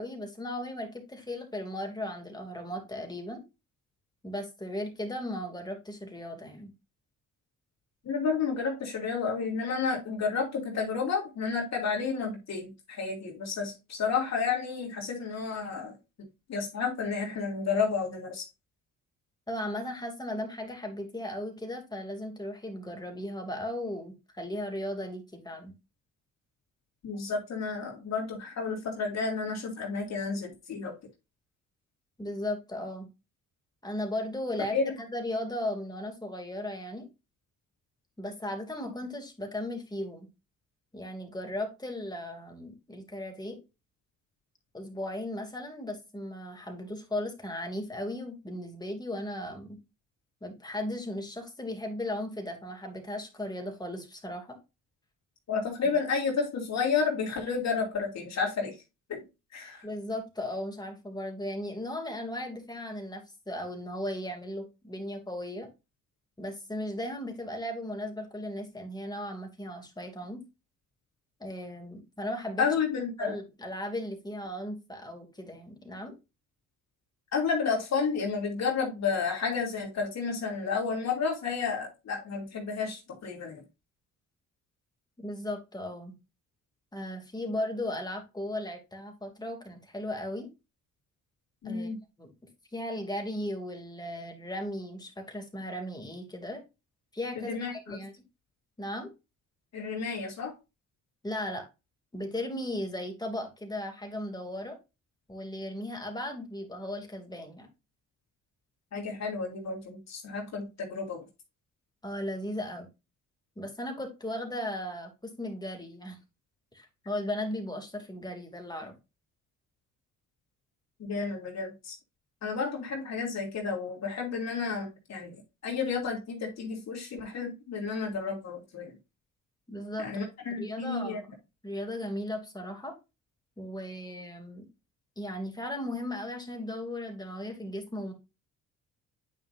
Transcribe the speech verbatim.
أوي، بس أنا عمري ما ركبت خيل غير مرة عند الأهرامات تقريبا. بس غير كده ما جربتش الرياضة يعني. انا برضه ما جربتش الرياضة قوي، انما انا جربته كتجربة ان انا اركب عليه مرتين في حياتي، بس بصراحة يعني حسيت ان هو يستحق ان احنا نجربه او نمارسه. طبعا عامة حاسة مادام حاجة حبيتيها قوي كده فلازم تروحي تجربيها بقى وتخليها رياضة ليكي فعلا. بالظبط، انا برضه هحاول الفترة الجاية ان انا اشوف اماكن انزل فيها وكده. بالظبط اه. انا برضو طب لعبت ايه؟ كذا رياضة من وانا صغيرة يعني، بس عادة ما كنتش بكمل فيهم. يعني جربت ال- الكاراتيه اسبوعين مثلا، بس ما حبيتوش خالص، كان عنيف قوي بالنسبة لي، وانا ما بحدش مش شخص بيحب العنف ده، فما حبيتهاش كرياضة خالص بصراحة. وتقريبا اي طفل صغير بيخلوه يجرب كاراتيه، مش عارفة ليه. بالظبط اه، مش عارفة برضو يعني نوع من انواع الدفاع عن النفس، او ان هو يعمل له بنية قوية. بس مش دايما بتبقى لعبة مناسبة لكل الناس، لان هي نوعا ما فيها شوية عنف. آم، فانا ما حبيتش اغلب ال- الالعاب اللي فيها عنف او كده يعني. نعم. اغلب الاطفال لما بتجرب حاجة زي الكاراتيه مثلا لاول مرة، فهي لا ما بتحبهاش تقريبا يعني. بالظبط اه. آه، في برضو العاب قوة لعبتها فترة وكانت حلوة قوي. آه، مم. فيها الجري والرمي، مش فاكرة اسمها رمي ايه كده، فيها كذا الرماية حاجة قصدي. يعني. نعم. الرماية صح؟ لا لا، بترمي زي طبق كده حاجة مدورة، واللي يرميها أبعد بيبقى هو الكسبان يعني. حاجة حلوة دي برضه، تستحق التجربة برضه. اه لذيذة قوي. بس أنا كنت واخدة قسم الجري يعني. هو البنات بيبقوا أشطر في الجري، ده اللي أعرفه. جامد بجد. أنا برضه بحب حاجات زي كده، وبحب إن أنا يعني أي رياضة جديدة بتيجي في وشي بحب إن أنا أجربها برضه يعني. بالظبط. يعني مثلا الرياضة في رياضة جميلة بصراحة. و يعني فعلا مهمة قوي عشان الدورة الدموية في الجسم.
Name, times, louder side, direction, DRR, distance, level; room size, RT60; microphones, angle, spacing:
voice 1, 0.0-3.4 4.2-6.7 19.5-25.7 32.2-33.1 33.8-34.8 35.1-37.1 38.2-40.3 40.9-43.6 44.7-49.8 50.4-54.6 59.8-65.7 66.4-70.4 71.4-72.6 73.2-76.2 85.2-86.1 86.9-90.5 91.6-91.9 92.2-92.3 92.7-96.6 97.1-98.1 98.8-99.1 101.2-101.6 102.1-104.8 105.3-107.7 112.0-112.9 113.6-116.2 116.7-118.9 129.7-130.1 130.5-131.3 131.6-132.9 133.6-134.6 135.2-138.1, left 1 dB, 15° left, 3 dB, 2.7 m, -36 dB
voice 2, 8.0-15.9 16.5-18.4 27.0-30.9 34.7-34.9 55.5-58.8 59.1-59.2 59.5-59.8 72.6-73.4 77.3-83.6 91.6-92.0 97.4-98.0 99.7-100.5 108.9-111.2 121.0-122.0 122.4-129.0 130.0-131.2, left 5 dB, 60° left, 0 dB, 2.7 m, -31 dB
9.2 x 5.3 x 2.6 m, 0.26 s
cardioid pair, 90°, 30 cm